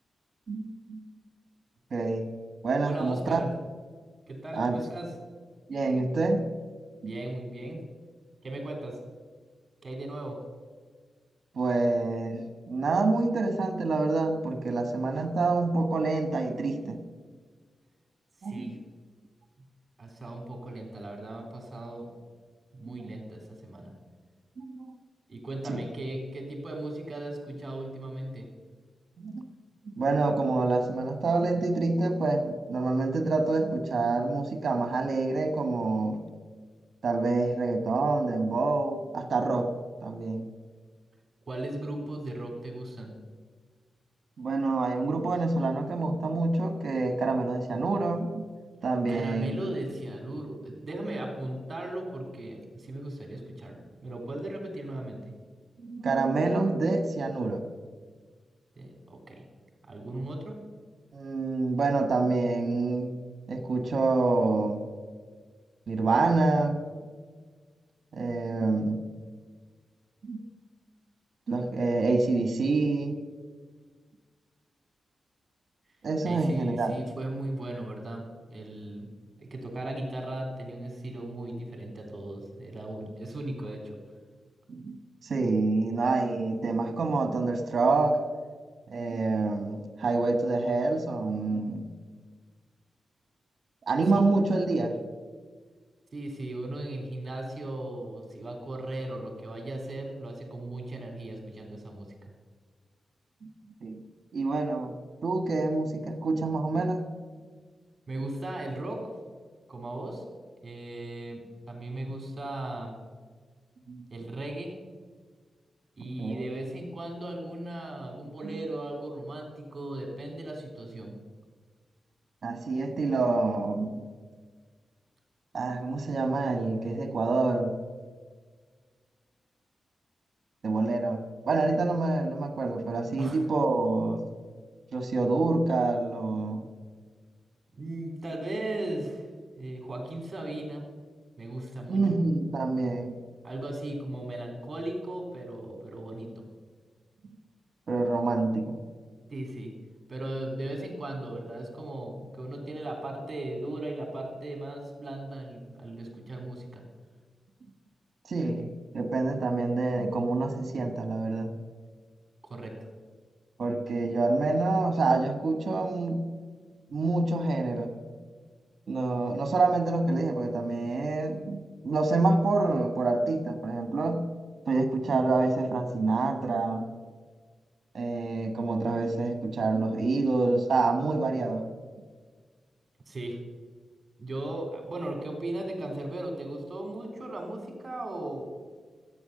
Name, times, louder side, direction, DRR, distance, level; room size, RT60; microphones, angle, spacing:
voice 1, 0.5-1.0 1.9-2.3 2.6-3.4 4.6-4.8 5.7-6.4 7.0-7.1 11.5-17.0 18.4-18.8 22.8-23.2 24.6-24.9 25.7-25.8 29.2-29.5 29.9-36.2 37.0-39.7 40.0-40.5 44.4-48.5 48.8-49.6 55.8-57.6 61.1-63.2 63.5-64.9 65.9-66.8 68.1-69.0 70.2-70.4 71.5-73.1 76.0-76.9 84.7-88.2 88.9-91.9 93.9-95.0 103.4-103.5 103.8-104.1 104.3-104.9 105.2-107.0 113.9-114.1 116.2-116.4 118.4-118.6 122.4-124.1 125.5-127.7 130.6-134.2 134.9-136.7 141.9-143.2 147.9-148.8 158.3-161.6 163.6-166.3 166.9-167.9 168.9-174.2 174.7-176.9 177.9-181.7, right 3 dB, 50° right, 7 dB, 1.4 m, -27 dB
voice 2, 2.8-3.5 4.3-5.1 7.0-7.8 8.4-9.0 9.8-10.4 18.4-18.8 20.0-22.1 22.7-23.9 25.3-28.5 41.5-43.2 49.1-55.3 58.7-59.4 59.8-60.6 76.2-78.2 78.5-79.1 79.4-84.0 94.1-94.2 96.1-102.1 108.1-109.1 109.7-110.2 110.6-113.0 114.1-114.7 116.0-121.2 133.2-133.4 137.7-139.3 139.5-140.9 141.4-142.2 143.4-146.4 149.3-149.7 150.1-156.8 162.4-162.7 183.1-183.4 184.2-188.4, right 1 dB, 30° right, 2 dB, 3.4 m, -37 dB
14.0 x 9.0 x 6.7 m, 1.5 s
wide cardioid pair, 160°, 0 cm